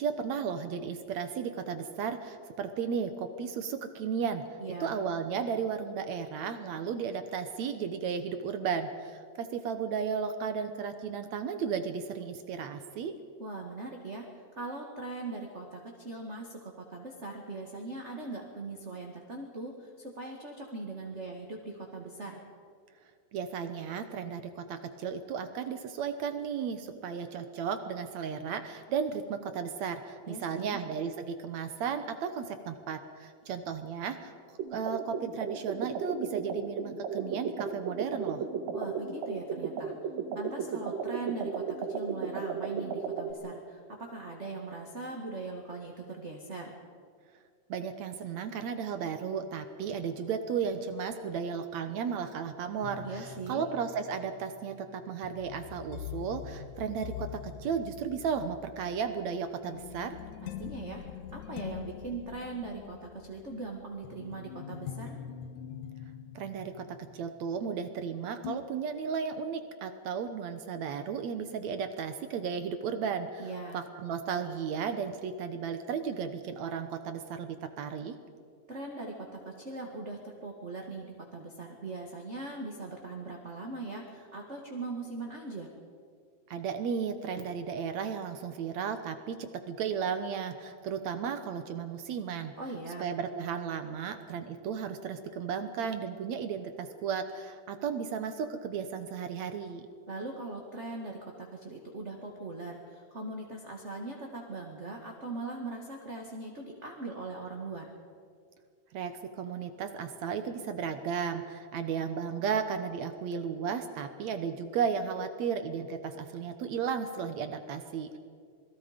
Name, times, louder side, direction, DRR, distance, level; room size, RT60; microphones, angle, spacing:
voice 1, 0.0-4.5 4.8-13.1 23.3-34.3 34.7-38.5 47.7-60.2 66.4-78.2 86.5-92.6 93.0-99.9 108.9-118.2, right 6 dB, 65° right, 9 dB, 2.0 m, -34 dB
voice 2, 4.6-5.0 13.4-14.3 14.5-22.4 30.3-30.8 38.7-39.9 40.3-46.8 53.0-53.7 60.4-61.0 61.3-65.2 73.4-73.8 78.7-85.7 92.6-93.1 100.1-107.9, right 3 dB, 30° right, 0 dB, 1.4 m, -40 dB
sound 1, 34.6-43.3, right 6 dB, 85° right, 3.2 m, -35 dB
sound 2, 52.8-68.1 68.4-68.6, left 9 dB, 75° left, 2.3 m, -44 dB
27.5 x 20.5 x 5.1 m, 2.1 s
omnidirectional pair, 3.9 m